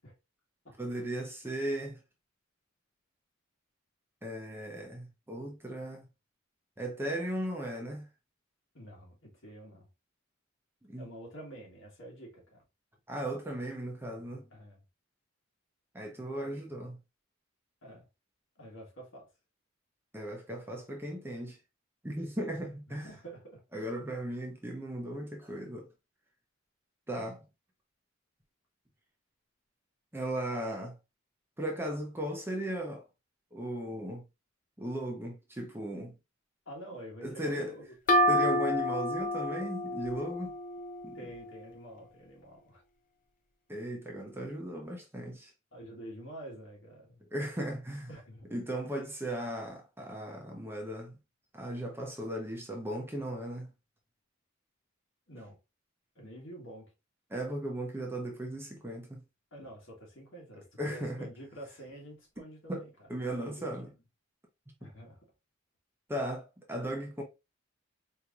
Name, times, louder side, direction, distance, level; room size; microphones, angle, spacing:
voice 1, 0.8-2.0 4.2-6.0 6.8-8.1 10.8-11.1 13.1-14.5 15.9-17.0 20.1-21.6 22.0-23.1 23.7-25.9 27.1-27.4 30.1-30.9 31.6-33.0 33.5-34.2 34.8-36.1 37.2-37.7 38.3-40.5 41.0-41.2 43.7-45.5 47.3-48.1 48.5-51.1 51.5-53.7 57.3-59.2 60.8-61.3 62.7-62.8 63.1-63.9 66.1-67.2, right 1 dB, 10° right, 0.7 m, -36 dB
voice 2, 8.7-9.9 11.0-12.6 14.5-14.8 17.8-18.1 18.6-19.3 22.9-23.6 36.6-37.8 38.1-38.3 41.1-42.8 45.7-47.2 48.1-48.5 55.3-55.6 56.1-56.9 59.5-64.0 64.8-65.3, right 1 dB, 65° left, 1.6 m, -48 dB
sound 1, 38.1-41.6, equal, 40° left, 0.5 m, -29 dB
4.5 x 2.7 x 2.3 m
head